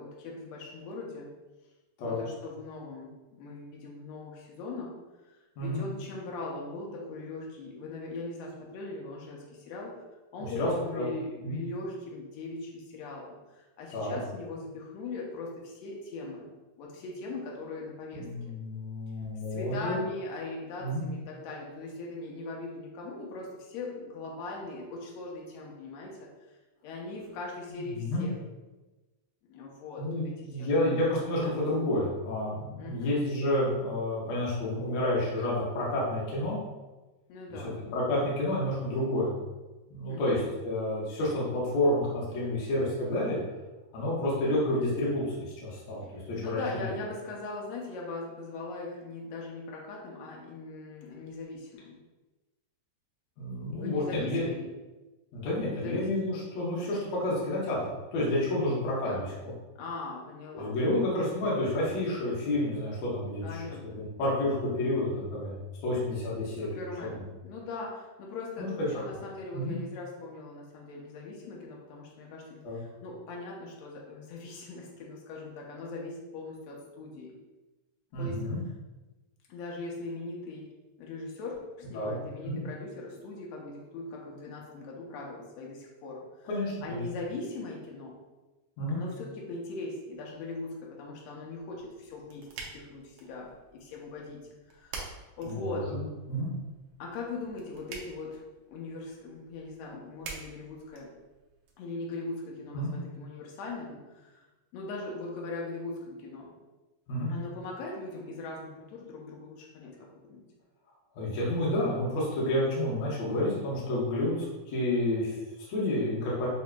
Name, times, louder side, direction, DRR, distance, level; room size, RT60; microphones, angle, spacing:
voice 1, 0.0-1.3 2.0-4.9 5.3-10.0 10.3-16.5 16.8-18.6 19.5-26.6 26.8-28.4 29.5-30.8 32.8-33.2 37.3-37.8 40.1-40.4 46.0-52.0 53.7-54.7 55.6-56.1 58.9-59.2 59.7-61.2 63.4-64.1 66.6-77.4 78.2-78.5 79.5-80.7 81.0-86.5 86.8-88.2 88.9-95.9 97.0-101.1 101.8-104.4 104.7-106.5 107.3-110.5, left 3 dB, 80° left, -2 dB, 1.4 m, -40 dB
voice 2, 10.6-11.0 11.4-11.6 13.9-14.2 18.2-20.0 20.8-21.1 27.7-28.2 30.0-36.6 37.5-37.6 37.9-39.4 39.9-43.4 43.9-46.9 53.4-54.5 55.3-59.3 60.5-63.6 63.9-66.7 68.6-68.9 69.5-69.8 72.6-72.8 78.1-78.6 81.9-82.2 82.4-82.6 86.5-87.1 88.8-89.0 95.4-96.5 102.7-102.9 107.1-107.3 111.2-116.5, left 1 dB, 65° left, -7 dB, 2.1 m, -30 dB
sound 1, 91.8-101.7, right 4 dB, 80° right, 1.5 m, -48 dB
6.6 x 2.9 x 2.2 m, 1.1 s
omnidirectional pair, 3.8 m